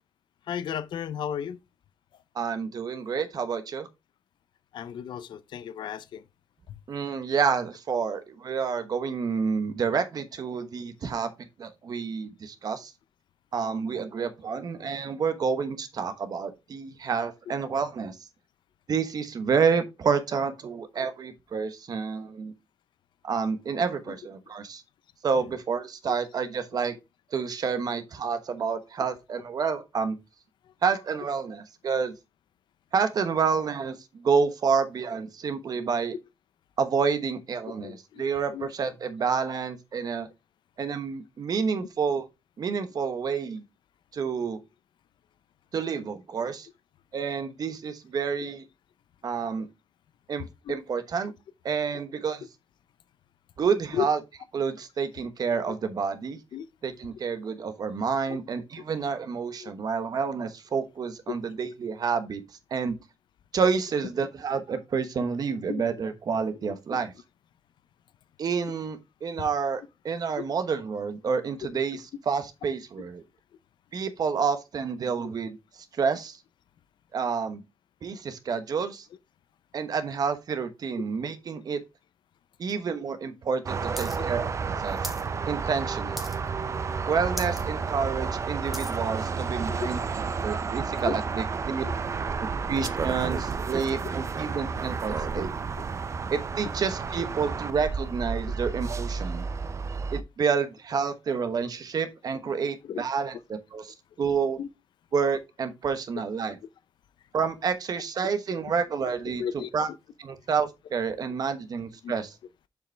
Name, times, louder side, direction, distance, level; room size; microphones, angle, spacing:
voice 1, 0.5-1.6 4.7-6.2 26.1-26.2 37.8-38.2 38.5-38.7 48.4-48.5 50.7-50.8 51.9-52.0 53.9-54.1 56.5-56.7 58.3-58.4 59.6-59.7 65.7-65.8 89.8-89.9 91.1-91.2 94.0-94.1 95.1-95.5 102.8-103.0 104.6-104.7 109.4-109.7 112.0-112.1, left 8 dB, 75° left, 0.5 m, -34 dB
voice 2, 2.3-3.9 6.9-12.9 13.5-18.2 18.9-22.5 23.2-24.8 25.2-26.9 27.3-30.2 30.8-32.1 32.9-36.1 36.8-40.3 40.8-42.2 42.6-43.6 44.1-44.6 45.7-46.7 47.1-48.6 49.2-49.7 50.3-51.3 51.6-52.5 53.6-54.2 54.5-56.4 56.8-62.4 62.7-62.9 63.5-67.1 68.4-73.2 73.9-75.6 76.0-76.4 77.1-77.6 78.0-79.1 79.7-81.8 82.6-85.0 85.5-86.3 87.1-90.0 90.4-91.8 92.7-95.5 96.3-99.5 100.1-104.6 105.1-106.6 107.3-109.9 110.2-112.4, right 5 dB, 55° right, 1.0 m, -29 dB
sound 1, 83.7-100.2, right 5 dB, 40° right, 0.6 m, -31 dB
sound 2, 84.0-84.2 84.4-85.3 85.6-85.8 86.2-86.6 87.0-87.1 87.3-87.6 88.1-89.0 89.7-89.8, equal, ahead, 1.2 m, -38 dB
7.0 x 5.3 x 3.3 m
cardioid pair, 115°, 8 cm